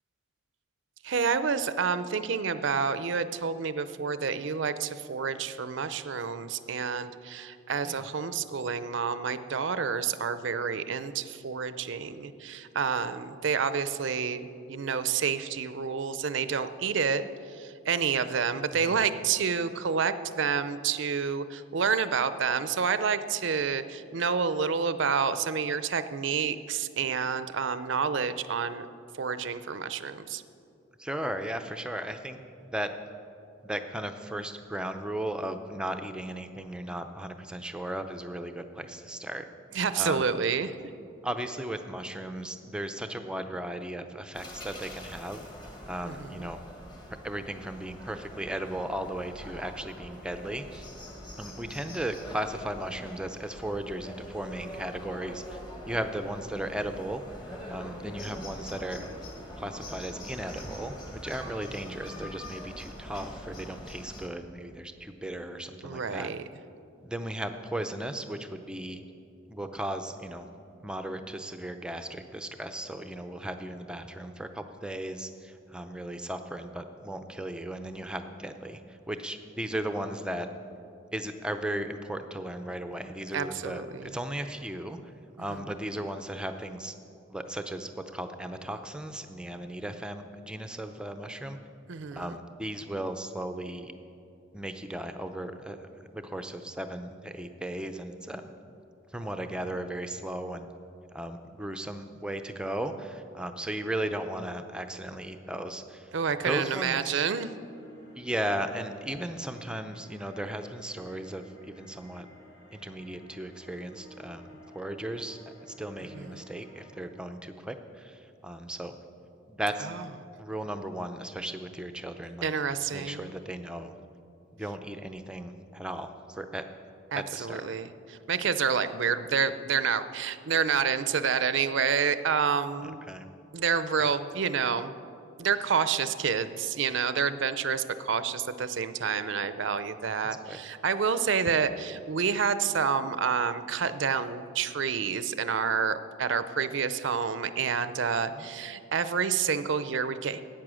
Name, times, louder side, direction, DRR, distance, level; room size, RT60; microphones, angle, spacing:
voice 1, 1.0-17.2 17.6-28.9 29.2-30.4 39.7-40.7 46.1-46.5 65.8-66.4 83.3-84.1 85.5-85.6 91.9-92.4 106.1-107.5 116.1-116.4 122.4-123.3 127.1-133.0 133.5-134.9 135.4-150.4, right 6 dB, 70° right, 13 dB, 0.5 m, -29 dB
voice 2, 18.7-19.1 31.0-32.9 33.6-39.4 39.9-40.3 41.2-45.4 45.9-46.6 47.2-50.9 51.4-55.6 55.9-59.1 59.6-66.3 67.0-69.0 69.5-70.5 70.8-80.5 81.1-85.1 85.4-86.9 87.3-91.6 92.1-93.9 94.5-95.8 96.1-98.5 99.1-100.7 101.1-106.1 106.4-107.3 108.2-112.3 112.7-118.9 119.5-119.9 120.4-122.5 122.9-124.0 124.5-126.7 127.1-127.6 132.8-133.3 134.0-134.1 140.4-140.6 148.3-148.5, right 1 dB, 5° right, 7 dB, 0.5 m, -36 dB
sound 1, 44.3-64.3, left 1 dB, 20° left, 1.5 m, -44 dB
sound 2, 106.6-117.0, equal, 90° left, 3.4 m, -53 dB
14.0 x 9.1 x 6.3 m, 2.5 s
head